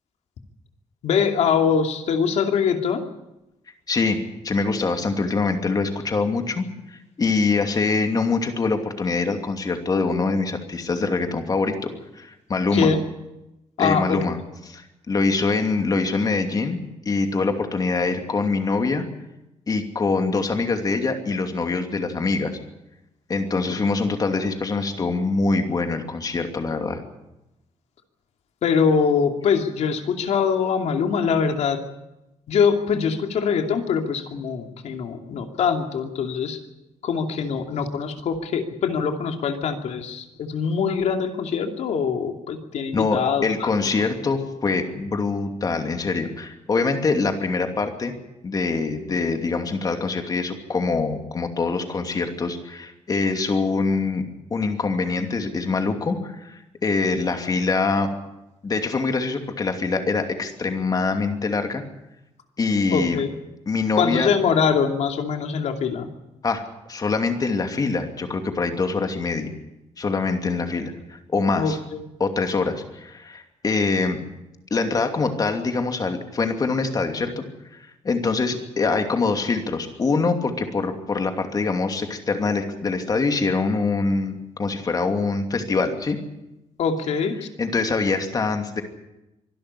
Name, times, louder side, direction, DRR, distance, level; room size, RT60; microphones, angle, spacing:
voice 1, 1.0-3.0 12.7-13.0 13.8-14.2 28.6-31.8 32.5-36.6 37.0-43.7 44.1-44.2 62.9-63.3 63.9-66.1 71.6-72.0 86.8-87.5, left 6 dB, 70° left, 5 dB, 2.7 m, -23 dB
voice 2, 3.9-12.9 13.8-14.4 14.7-19.0 19.7-22.6 23.3-27.0 42.9-48.1 48.4-58.1 58.6-61.8 62.6-63.2 63.7-64.3 66.4-69.5 70.0-71.8 72.2-74.2 74.7-77.4 77.7-86.2 87.6-88.8, left 4 dB, 30° left, 5 dB, 2.7 m, -24 dB
25.0 x 12.5 x 9.8 m, 0.93 s
cardioid pair, 140°, 12 cm